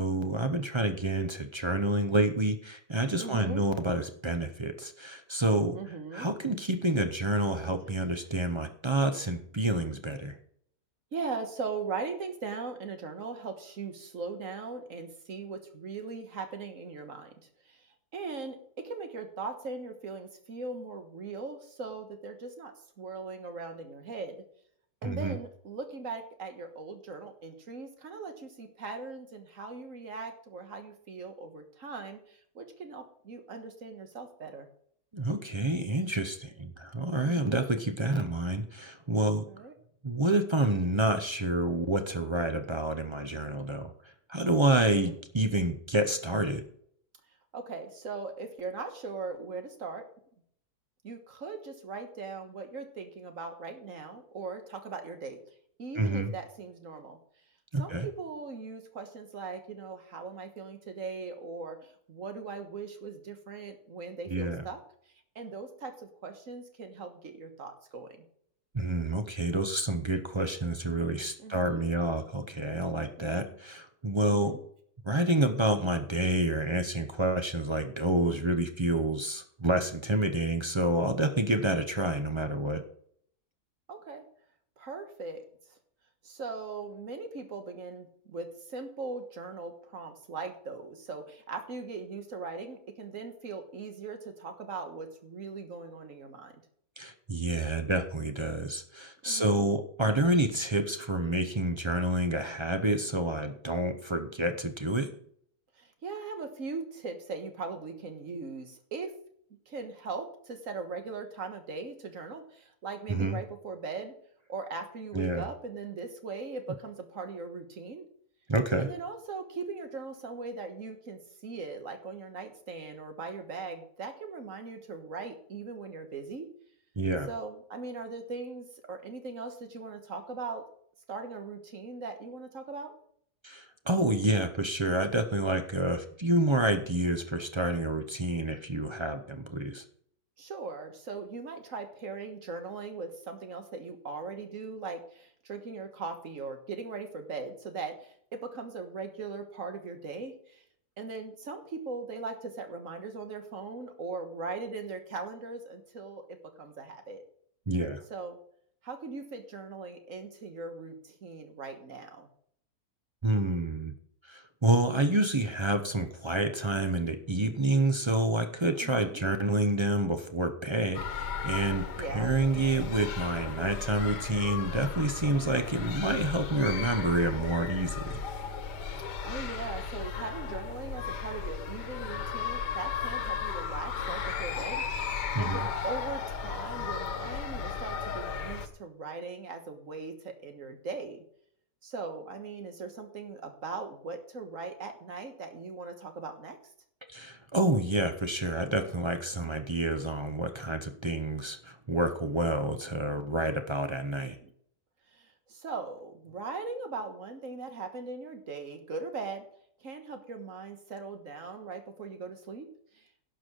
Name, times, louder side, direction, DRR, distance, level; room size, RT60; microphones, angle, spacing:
voice 1, 0.0-5.8 6.1-10.4 25.0-25.4 35.1-39.4 40.0-43.9 44.3-46.6 56.0-56.3 57.7-58.1 64.3-64.6 68.7-74.6 75.0-82.8 97.0-105.1 113.1-113.4 115.1-115.5 118.5-118.9 127.0-127.3 133.4-139.8 157.7-158.0 163.2-163.9 164.3-178.2 185.3-185.7 197.1-204.4, right 2 dB, 35° right, 7 dB, 0.4 m, -28 dB
voice 2, 3.2-3.6 5.7-6.3 11.1-17.3 17.7-24.3 25.0-34.7 37.2-37.6 39.5-39.7 44.7-45.2 47.5-50.1 51.0-55.4 55.8-57.2 57.8-64.8 65.4-68.2 71.4-71.8 73.2-73.5 74.3-74.6 83.9-84.3 84.8-85.4 85.7-85.8 86.2-96.5 99.3-99.8 105.8-109.1 109.7-114.1 114.5-118.1 118.8-126.5 127.3-130.6 131.1-133.0 140.4-150.6 151.0-157.2 158.1-158.4 158.8-162.3 168.8-169.3 172.0-172.3 179.2-185.1 185.4-191.2 191.8-196.7 204.4-204.5 205.1-209.5 209.8-212.7 212.9-213.1, right 4 dB, 50° right, 7 dB, 1.8 m, -39 dB
sound 1, 170.9-188.7, left 6 dB, 85° left, 1.6 m, -35 dB
11.5 x 6.9 x 6.2 m, 0.63 s
omnidirectional pair, 1.8 m